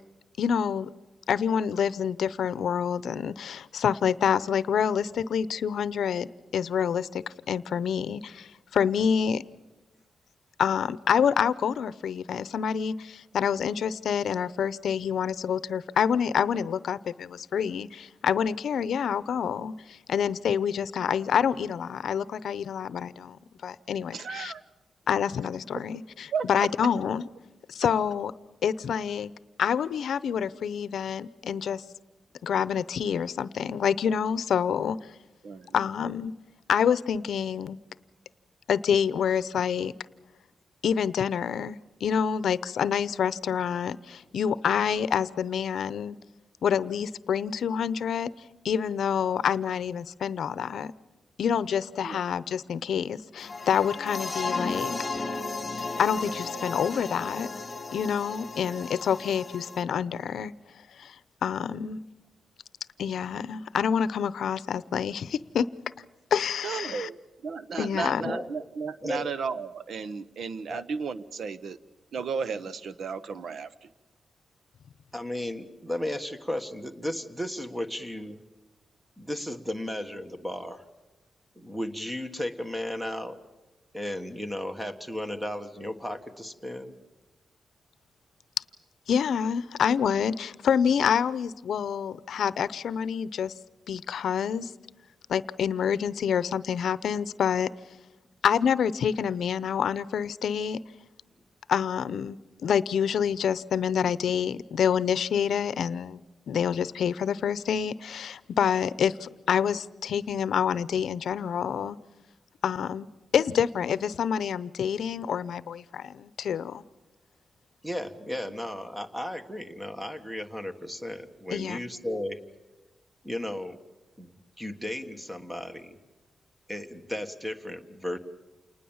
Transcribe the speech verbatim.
you know, everyone lives in different worlds and stuff like that. So like realistically, two hundred is realistic. And for me, for me, um, I would I would go to her free event. If somebody that I was interested in our first date, he wanted to go to her, I wouldn't I wouldn't look up if it was free. I wouldn't care. Yeah, I'll go. And then say we just got. I I don't eat a lot. I look like I eat a lot, but I don't. But anyways, I, that's another story. But I don't. So it's like I would be happy with a free event and just grabbing a tea or something, like, you know. So um, I was thinking a date where it's like even dinner, you know, like s- a nice restaurant. You, I, as the man, would at least bring two hundred, even though I might even spend all that, you know, just to have, just in case. That would kind of be like, I don't think you spend over that, you know, and it's okay if you spend under. Um, yeah, I don't want to come across as like, Not, not, not, yeah. not, not, not, not at all. And and I do want to say that. No, go ahead, Lester. Then I'll come right after you. I mean, let me ask you a question. Th- This this is what you this is the measure in the bar. Would you take a man out and, you know, have two hundred dollars in your pocket to spend? Yeah, I would. For me, I always will have extra money just because, like, an emergency or if something happens. But I've never taken a man out on a first date. Um, like, usually just the men that I date, they'll initiate it and they'll just pay for the first date. But if I was taking him out on a date in general, um, it's different if it's somebody I'm dating or my boyfriend too. Yeah, yeah, no, I, I agree. No, I agree a hundred percent. When Yeah. you say, you know, you dating somebody, it, that's different ver-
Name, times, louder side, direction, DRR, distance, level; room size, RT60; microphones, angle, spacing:
voice 1, 0.4-0.9 1.3-9.4 10.6-23.4 23.6-24.5 25.1-27.2 27.7-28.3 28.6-29.3 29.6-31.8 32.4-35.0 35.7-36.3 36.7-37.8 38.7-39.9 40.8-46.2 46.6-48.3 48.6-50.9 51.4-54.9 56.0-57.5 57.9-60.5 61.0-61.2 61.4-62.0 63.0-65.7 66.3-67.1 67.8-68.3 89.1-93.5 93.9-94.7 95.3-97.7 98.4-100.8 101.7-102.4 102.6-106.2 106.5-112.0 112.6-113.1 113.3-116.8 121.5-121.8, left 7 dB, 80° left, 17 dB, 0.7 m, -27 dB
voice 2, 24.1-24.6 26.3-26.7 35.4-35.7 52.0-52.2 66.6-71.8 72.1-73.9, right 5 dB, 65° right, 15 dB, 0.9 m, -34 dB
creepy backround noize with FX, 53.4-59.8, left 3 dB, 25° left, 2.3 m, -34 dB
voice 3, 75.1-78.4 79.2-80.8 81.5-83.4 83.9-87.0 117.8-122.4 123.2-123.8 124.2-126.0 126.7-128.2, left 1 dB, 5° right, 9 dB, 1.4 m, -34 dB
28.5 x 20.0 x 7.2 m, 1.1 s
wide cardioid pair, 155°, 0 cm